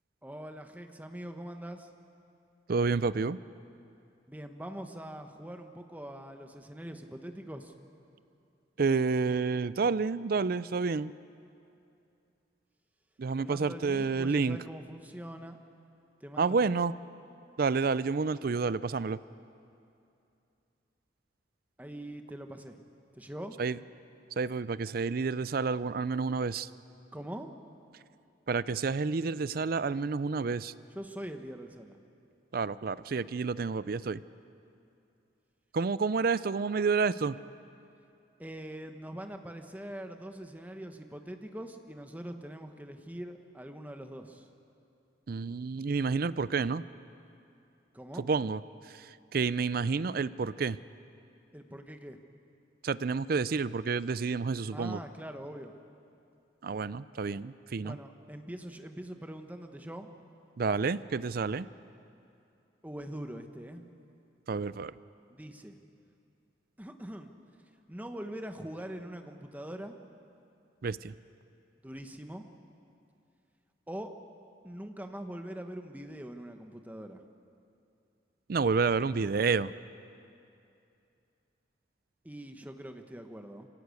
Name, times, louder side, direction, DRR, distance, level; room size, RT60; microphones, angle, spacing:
voice 1, 0.2-1.9 4.3-7.7 13.4-15.6 16.2-16.8 21.8-22.8 23.1-23.6 27.1-27.5 30.9-32.0 38.4-44.5 47.9-48.3 51.5-52.2 54.7-55.7 57.8-60.1 62.8-63.8 65.3-65.8 66.8-67.3 67.9-70.0 71.8-72.4 73.9-74.1 74.6-77.2 82.2-83.7, right 1 dB, 10° right, 6 dB, 1.1 m, -43 dB
voice 2, 2.7-3.4 8.8-11.1 13.2-14.6 16.4-16.9 17.6-19.2 23.6-23.8 24.4-26.7 28.5-30.7 32.5-34.2 35.7-37.4 45.3-46.8 48.3-48.6 49.3-50.8 52.8-55.0 56.6-58.0 60.6-61.7 64.5-64.9 70.8-71.1 78.5-79.7, right 4 dB, 50° right, 17 dB, 0.4 m, -29 dB
25.0 x 17.0 x 8.3 m, 2.6 s
head